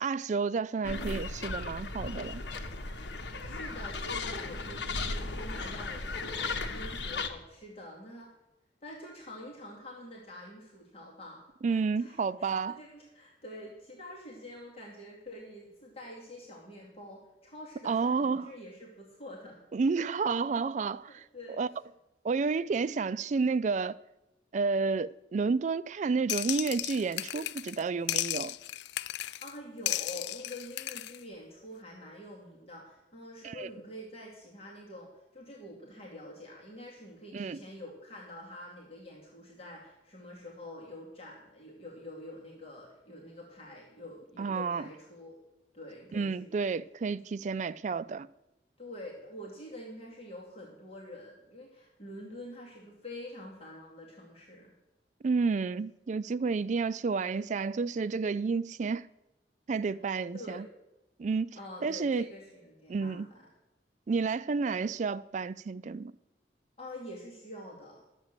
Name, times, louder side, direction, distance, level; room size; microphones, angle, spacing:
voice 1, 0.0-2.4 11.6-12.8 17.8-18.5 19.7-21.2 21.6-21.7 22.2-24.0 24.5-28.5 33.4-33.7 37.3-37.6 44.4-44.9 46.1-48.3 55.2-59.1 59.7-60.6 61.2-62.3 62.9-63.3 64.1-66.1, right 4 dB, 40° right, 0.3 m, -30 dB
sound 1, 0.8-7.3, left 3 dB, 85° left, 1.0 m, -36 dB
voice 2, 3.2-8.3 8.8-19.6 21.1-21.6 29.1-45.4 45.7-46.5 48.8-54.7 60.3-60.7 61.6-63.5 66.8-68.0, left 1 dB, 35° left, 2.3 m, -46 dB
sound 2, 26.3-27.8 28.1-29.5 29.9-31.2, left 15 dB, 70° left, 0.3 m, -35 dB
12.5 x 7.4 x 6.6 m
head